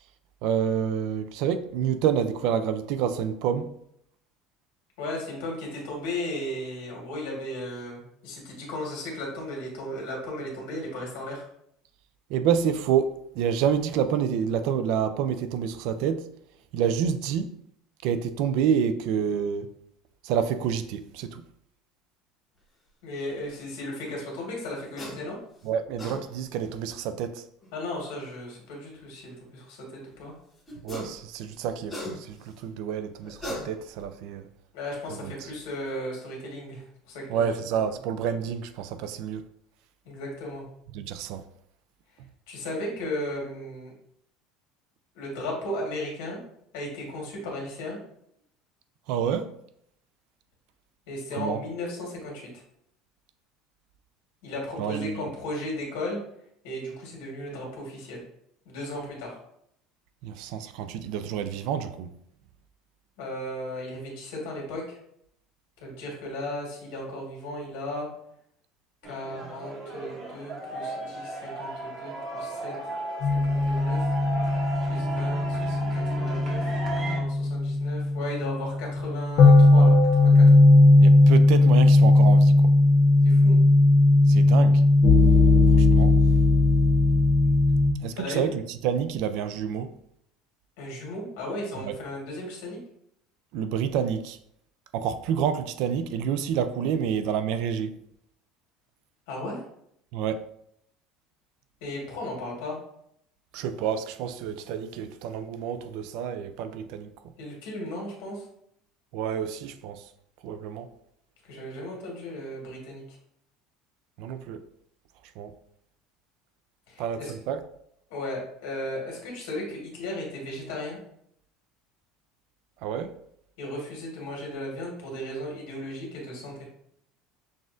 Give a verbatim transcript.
Euh, tu savais que Newton a découvert la gravité grâce à une pomme? Ouais, c'est une pomme qui était tombée et en gros, il avait, euh, il s'était dit comment ça se fait que la tombe, elle est tombée, la pomme, elle est tombée, elle est pas restée en l'air. Eh ben c'est faux. Il a jamais dit que la pomme était, la, to- la pomme était tombée sur sa tête. Il a juste dit qu'elle était tombée et que ça l'a fait cogiter. C'est tout. Mais euh, c'est c'est le fait qu'elle soit tombée que ça l'a fait cogiter, non? Ouais, il y a des gens qui disent qu'elle est tombée sur sa tête. Ah non, ça, je sais pas du tout si elle est tombée sur sa tête ou pas. Ouais, c'est c'est juste ça qui est faux. C'est juste le truc de ouais, elle est tombée sur sa tête et ça l'a fait euh, Bah, je pense que ça fait remonter. plus euh, storytelling. C'est pour ça que les Ouais, gens. c'est ça. C'est pour le branding, je pense, ça passe mieux Exactement. de dire ça. Tu savais que hum, le drapeau américain a été conçu par un lycéen Ah ouais? et c'est en Comment? mille neuf cent cinquante-huit. Il a Non, proposé comme il... projet d'école et du coup c'est devenu le drapeau officiel. Deux ans plus tard. mille neuf cent cinquante-huit, il doit toujours être vivant du coup. Euh, il avait dix-sept ans à l'époque. Ça veut dire que là, s'il est encore vivant, il a quarante-deux plus dix, cinquante-deux plus sept, cinquante-neuf plus un, quatre-vingt-neuf, non, soixante-dix-neuf. Ouais, il doit avoir quatre-vingt-trois là, quatre-vingt-quatre. Il y a peut-être moyen qu'il soit encore en vie, quoi. C'est fou. C'est dingue, franchement. Est-ce que tu savais que le Titanic, il avait un jumeau? Un jumeau? Ah ouais, ils ont fait Ouais. un deuxième Titanic? Le Britannique. Encore plus grand que le Titanic, et lui aussi il a coulé, mais dans la mer Égée. Ah ouais? Ouais. Et pourquoi on n'en parle pas? Je sais pas, parce que je pense que le Titanic, il y a eu tout un engouement autour de ça, et pas le Britannique, quoi. Et le film, non, je pense? Ouais, aussi, je pense. Probablement. Parce que j'avais jamais entendu le britannique. Non non plus. Franchement. Pas un Est-ce... fun fact. Ouais. Euh, est-ce que tu savais que Hitler était végétarien? Ah ouais? Il refusait de manger de la viande pour des raisons idéologiques et de santé.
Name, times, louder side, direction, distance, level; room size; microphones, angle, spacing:
voice 1, 0.4-3.7 12.3-16.2 16.7-17.5 18.0-19.7 20.2-21.4 25.6-27.4 30.8-34.4 35.1-35.5 37.3-39.4 40.9-41.4 49.1-49.5 51.4-51.6 54.8-55.3 60.2-62.1 81.0-82.7 84.3-84.8 85.7-86.2 88.0-89.9 91.8-91.9 93.5-94.4 94.9-98.0 100.1-100.4 103.5-107.1 109.1-110.0 110.4-110.9 114.2-114.6 115.4-115.5 117.0-117.6 122.8-123.1, right 8 dB, 60° right, 0.3 m, -28 dB
voice 2, 5.0-11.4 23.0-25.4 27.7-30.3 34.7-37.5 40.0-40.7 42.5-43.9 45.1-46.4 46.7-48.0 51.1-52.5 54.4-56.2 56.6-58.2 58.6-59.4 63.2-65.0 65.8-68.1 69.0-72.9 73.3-74.1 74.9-76.7 77.1-80.6 83.2-83.6 88.2-88.5 90.8-92.8 99.3-99.6 101.8-102.8 107.4-108.4 111.4-113.0 116.9-117.3 118.1-121.0 123.6-126.6, left 1 dB, 80° left, 1.6 m, -35 dB
sound 1, 25.0-25.2 25.7-26.2 27.6-27.7 30.7-31.2 31.5-32.5 33.2-34.0, left 1 dB, 10° left, 1.2 m, -37 dB
sound 2, 69.0-77.2, right 2 dB, 30° right, 0.9 m, -35 dB
sound 3, 73.2-87.9, left 2 dB, 50° left, 0.8 m, -18 dB
6.0 x 2.4 x 2.5 m
cardioid pair, 160°, 0 cm